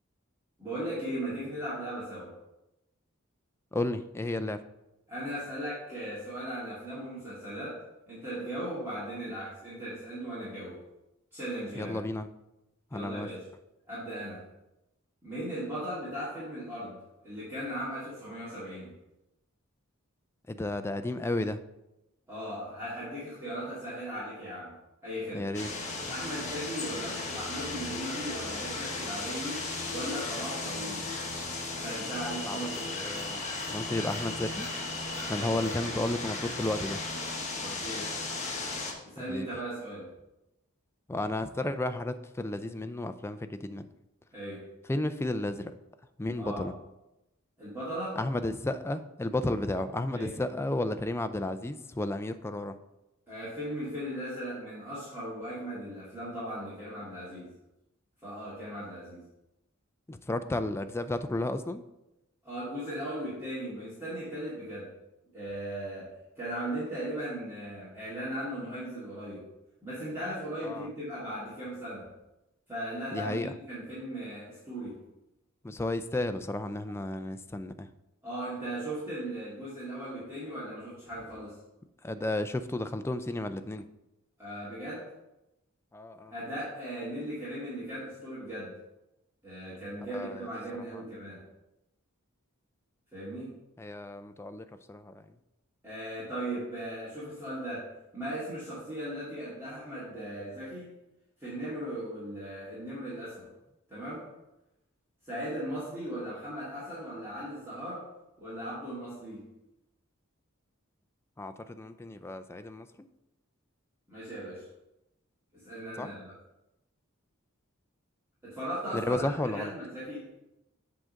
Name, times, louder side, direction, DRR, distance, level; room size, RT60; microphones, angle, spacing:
voice 1, 0.6-2.4 5.1-10.8 11.3-12.0 12.9-13.4 13.9-14.5 15.2-19.0 22.3-25.5 26.1-31.1 31.8-33.1 35.3-35.8 37.6-38.1 39.0-40.1 44.3-44.7 46.4-46.7 47.6-48.2 50.1-50.4 53.3-57.5 58.2-59.3 62.4-64.9 65.3-69.5 69.8-72.1 72.7-75.0 78.2-81.6 84.4-85.1 86.3-88.8 89.4-91.5 93.1-93.5 95.8-100.9 101.4-103.5 103.9-104.3 105.3-108.1 108.4-109.5 114.1-114.7 115.5-116.3 118.4-120.3, right 1 dB, 10° right, -11 dB, 2.4 m, -38 dB
voice 2, 3.7-4.6 11.8-12.3 12.9-13.3 20.5-21.6 25.3-25.7 26.0-26.1 32.5-32.6 33.0-33.4 33.7-34.7 35.3-37.0 39.3-39.5 41.1-43.9 44.9-45.7 46.2-46.7 48.2-52.8 60.1-61.8 70.6-70.9 73.1-73.5 75.6-77.9 82.0-83.8 85.9-86.3 90.1-90.5 90.9-91.0 93.8-95.3 111.4-112.9 116.0-116.1 118.9-119.7, left 1 dB, 10° left, 10 dB, 0.4 m, -33 dB
sound 1, 25.5-38.9, left 3 dB, 35° left, 1.3 m, -36 dB
7.7 x 3.7 x 6.4 m, 0.91 s
head